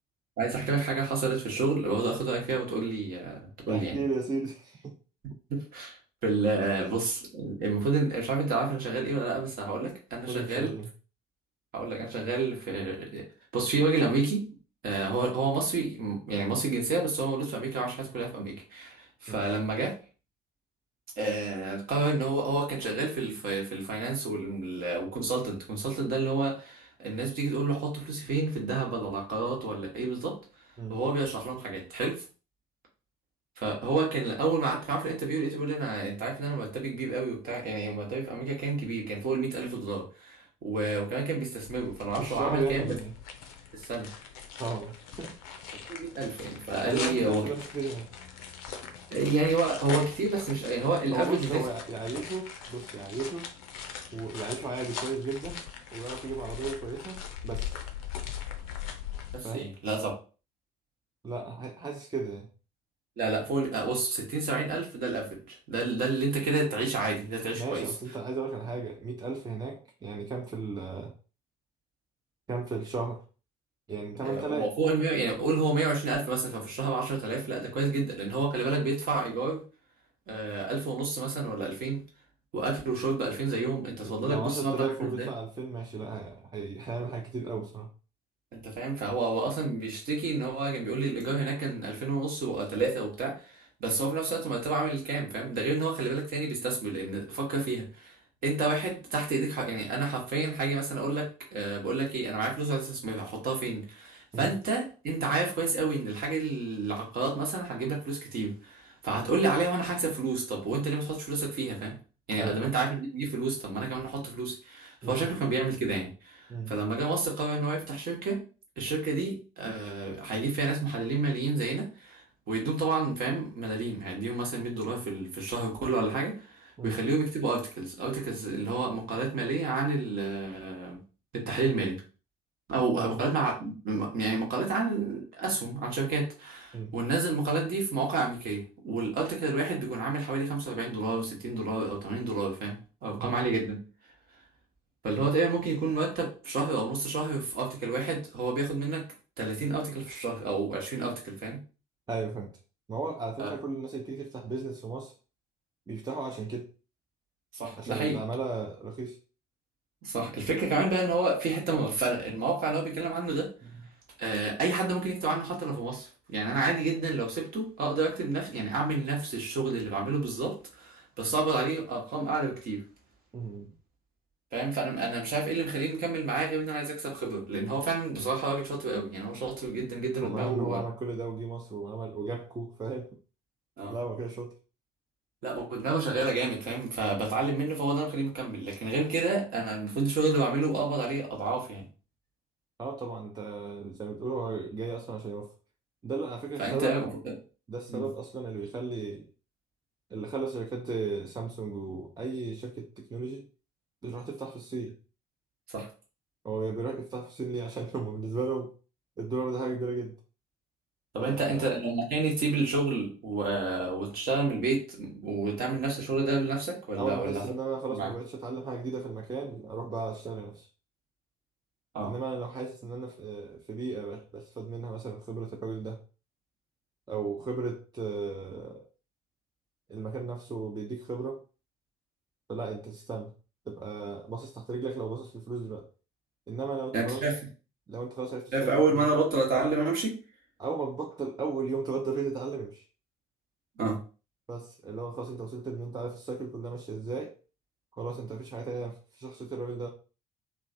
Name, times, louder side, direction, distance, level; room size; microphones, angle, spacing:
voice 1, 0.4-4.0 5.5-10.7 11.7-13.2 13.5-14.5 14.8-19.9 21.2-30.4 30.9-32.2 33.6-42.9 43.7-44.1 45.9-47.4 49.1-51.6 59.3-60.1 63.2-67.8 74.2-79.6 80.3-82.0 82.5-85.3 88.5-98.1 98.4-111.9 112.3-118.4 118.8-131.0 131.3-132.0 132.7-142.8 143.0-143.8 145.0-149.0 149.4-151.6 153.4-153.6 157.5-158.2 160.0-163.5 164.2-172.8 174.5-180.8 183.8-183.9 185.4-191.8 196.6-197.3 197.9-198.0 205.7-205.9 211.1-217.4 217.9-218.1 221.9-222.1 236.9-237.4 238.5-240.2 243.8-244.0, right 3 dB, 50° right, 1.0 m, -30 dB
voice 2, 3.7-5.0 10.3-10.9 19.3-19.4 30.8-31.0 42.2-43.1 44.6-45.3 46.8-48.1 51.1-53.5 54.1-57.7 59.4-59.7 61.2-62.5 67.5-71.1 72.5-73.2 73.9-74.7 84.0-87.9 104.3-104.5 112.4-112.7 115.0-115.3 116.5-116.7 126.8-127.0 132.9-133.2 136.7-136.9 143.1-143.4 152.1-152.5 152.9-155.1 155.9-156.7 157.8-159.2 173.3-173.7 180.2-183.2 183.9-184.6 192.8-195.5 196.0-197.0 197.7-199.3 200.1-203.5 204.0-205.0 206.4-208.7 209.2-210.1 211.2-211.7 217.0-220.7 222.0-226.0 227.1-228.8 229.9-231.4 232.5-233.3 233.7-235.9 236.5-237.2 237.9-239.2 240.6-242.8 244.5-247.4 247.9-249.9, right 4 dB, 20° right, 0.5 m, -35 dB
sound 1, 41.6-59.4, left 8 dB, 70° left, 0.5 m, -41 dB
3.1 x 2.3 x 2.5 m
figure-of-eight pair, 50°, 19 cm